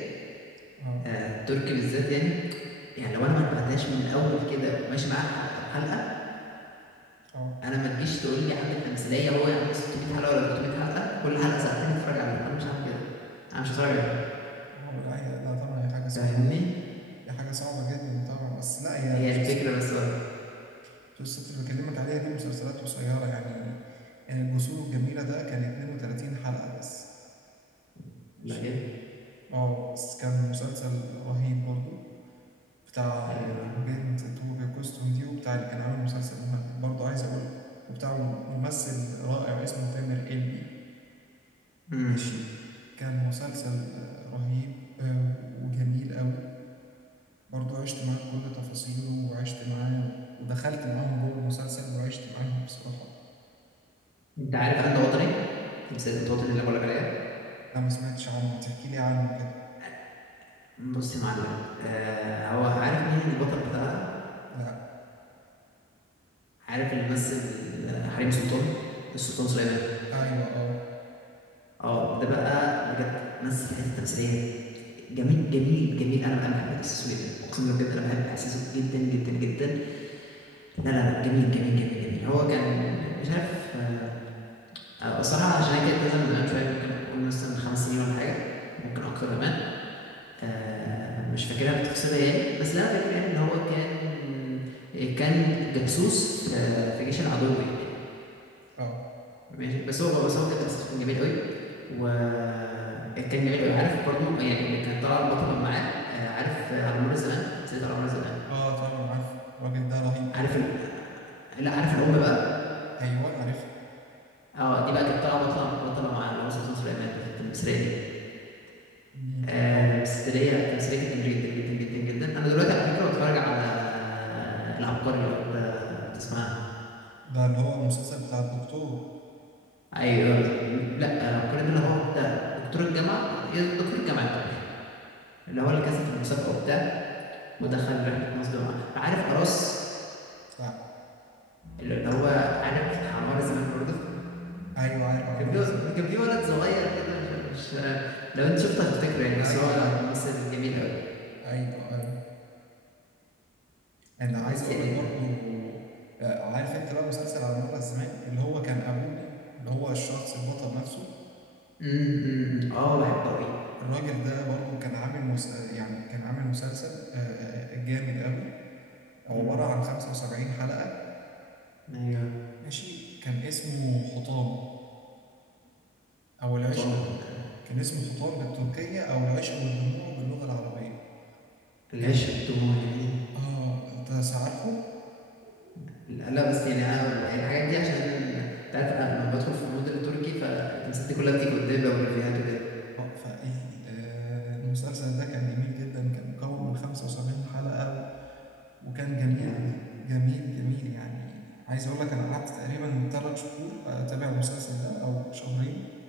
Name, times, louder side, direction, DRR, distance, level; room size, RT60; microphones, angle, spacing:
voice 1, 1.0-2.4 3.0-6.0 7.6-13.0 13.5-14.1 16.2-16.7 19.1-20.1 28.4-28.8 33.3-33.8 41.9-42.2 54.4-55.3 55.9-57.1 59.8-59.9 60.8-64.1 66.6-68.7 69.1-69.8 71.8-74.4 75.1-80.5 80.8-84.1 85.0-88.4 88.8-89.6 90.4-98.0 99.6-101.4 101.9-108.4 110.3-110.9 111.5-112.4 114.5-117.9 119.4-126.7 129.9-132.4 132.7-134.6 135.5-136.9 137.6-139.7 141.8-144.2 145.4-151.0 154.4-155.1 161.8-163.5 169.3-169.6 171.9-172.3 176.8-177.4 181.9-183.2 185.8-188.4 188.7-192.6 199.4-199.7, left 1 dB, 60° left, -3 dB, 1.9 m, -27 dB
voice 2, 14.7-16.5 17.2-19.5 20.8-27.0 28.4-28.7 29.5-32.1 32.9-37.5 37.9-40.7 42.0-42.5 43.0-46.5 47.5-53.1 57.7-59.5 64.5-64.9 70.1-70.8 98.7-99.1 108.5-110.6 113.0-113.7 119.1-119.9 127.2-129.0 137.6-137.8 140.6-140.8 144.8-145.9 149.3-150.0 151.4-152.2 154.2-155.9 156.2-161.1 163.8-168.5 169.2-171.0 172.1-172.2 172.6-174.6 176.4-177.1 177.7-181.0 182.0-182.4 183.3-184.9 185.4-185.8 193.0-198.1 198.3-198.4 198.8-205.9, right 2 dB, 75° right, 2 dB, 1.0 m, -31 dB
sound 1, 141.6-147.6, left 1 dB, 35° left, 2.3 m, -41 dB
18.5 x 9.0 x 2.8 m, 2.7 s
head